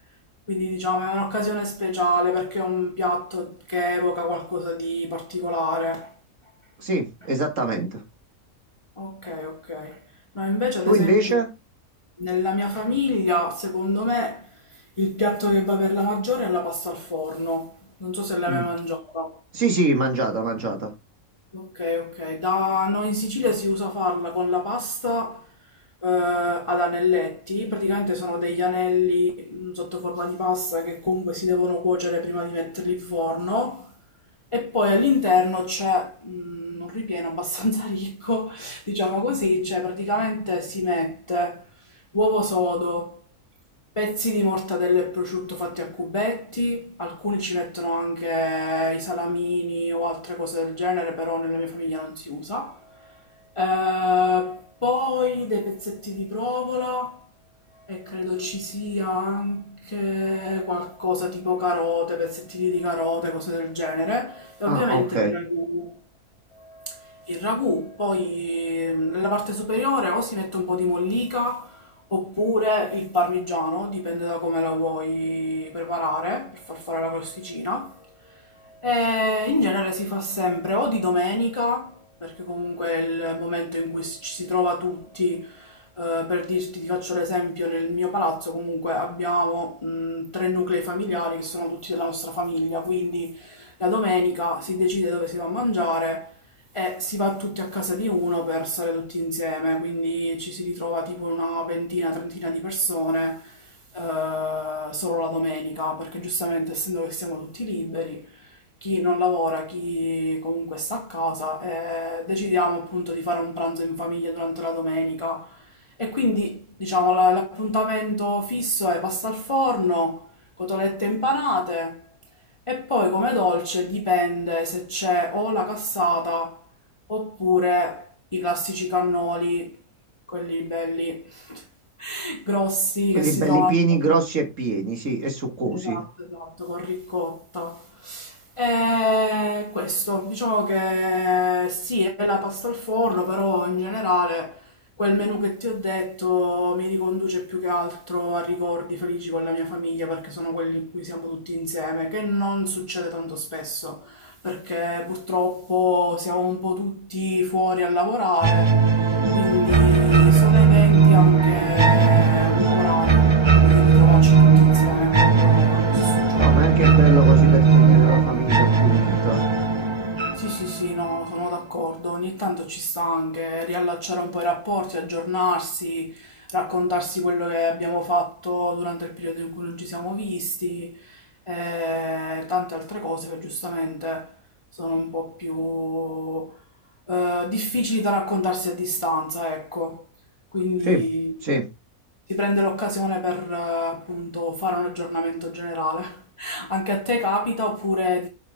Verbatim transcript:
Quindi diciamo è un'occasione speciale perché è un piatto che evoca qualcosa di particolare. Sì, esattamente. Ok, ok. No, invece ad Tu esempio invece? nella mia famiglia, secondo me, il piatto che va per la maggiore è la pasta al forno. Non so se l'hai mai Mm. mangiata. Sì, sì, mangiata, mangiata. Ok, ok. Da noi in Sicilia si usa farla con la pasta eh, ad anelletti. Praticamente sono degli anelli mm, sotto forma di pasta che comunque si devono cuocere prima di metterli in forno. E poi all'interno c'è mm, un ripieno abbastanza ricco, diciamo così, cioè praticamente si mette uovo sodo, pezzi di mortadella e prosciutto fatti a cubetti, alcuni ci mettono anche i salamini o altre cose del genere, però nella mia famiglia non si usa. Eh, poi dei pezzetti di provola e credo ci sia anche qualcosa tipo carote, pezzettini di carote, cose del genere. E Ah, ovviamente ok. il ragù. Il ragù poi eh, nella parte superiore o si mette un po' di mollica oppure il parmigiano, dipende da come la vuoi preparare per far fare la crosticina. E in genere si fa sempre o di domenica, perché comunque è il momento in cui ci si trova tutti. Eh, per dirti, ti faccio l'esempio, nel mio palazzo comunque abbiamo mh, tre nuclei familiari che sono tutti della nostra famiglia, quindi la domenica si decide dove si va a mangiare e si va tutti a casa di uno per stare tutti insieme, quindi ci si ritrova tipo una ventina, trentina di persone eh, solo la domenica, perché giustamente essendo che siamo tutti liberi, chi non lavora, chi comunque sta a casa, eh, decidiamo appunto di fare un pranzo in famiglia durante la domenica e quindi diciamo la- l'appuntamento fisso è pasta al forno, cotolette impanate e poi come dolce dipende se c'è o la cassata oppure i classici cannoli, quelli belli grossi che Quelli si belli pieni, trovano. grossi e pieni, sì, e succosi. Esatto, esatto, con ricotta. E questo, diciamo che sì, è la pasta al forno, però in generale quel menù che ti ho detto mi riconduce più che altro a ricordi felici con la mia famiglia, perché sono quelli in cui siamo tutti insieme, che non succede tanto spesso, perché purtroppo siamo un po' tutti fuori a lavorare, quindi sono eventi anche memorabili, quindi ritrovarci tutti insieme proprio nello stesso No, ma è anche giorno. bello così per tenere la famiglia più unita. Sì, sì, sì, no, sono d'accordo. Ogni tanto ci sta anche riallacciare un po' i rapporti, aggiornarsi, raccontarsi quello che abbiamo fatto durante il periodo in cui non ci siamo visti e tante altre cose che giustamente sono un po' più eh, difficili da raccontarsi a distanza, ecco. Sì, Quindi sì. si prende l'occasione per eh, appunto fare un aggiornamento generale. Anche a te capita oppure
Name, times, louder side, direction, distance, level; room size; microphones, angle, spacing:
voice 1, 0.5-6.1 9.0-10.0 10.3-11.3 12.2-19.4 21.5-25.5 26.0-33.9 34.5-43.2 44.0-53.2 53.6-57.2 57.9-66.0 66.5-96.3 96.7-120.3 120.6-122.1 122.7-126.6 127.1-129.8 130.3-131.6 132.0-133.7 134.0-134.1 135.7-166.9 170.3-184.3 184.7-186.6 187.1-190.1 190.5-191.3 192.3-198.3, left 2 dB, 25° left, 1.1 m, -25 dB
voice 2, 6.8-8.0 10.9-11.5 18.5-18.6 19.5-20.9 64.7-65.3 133.1-136.0 166.4-169.4 190.8-191.0 191.4-191.6, right 2 dB, 55° right, 2.4 m, -23 dB
sound 1, 158.4-171.4, right 6 dB, 25° right, 0.7 m, -16 dB
9.4 x 5.5 x 3.7 m
omnidirectional pair, 1.5 m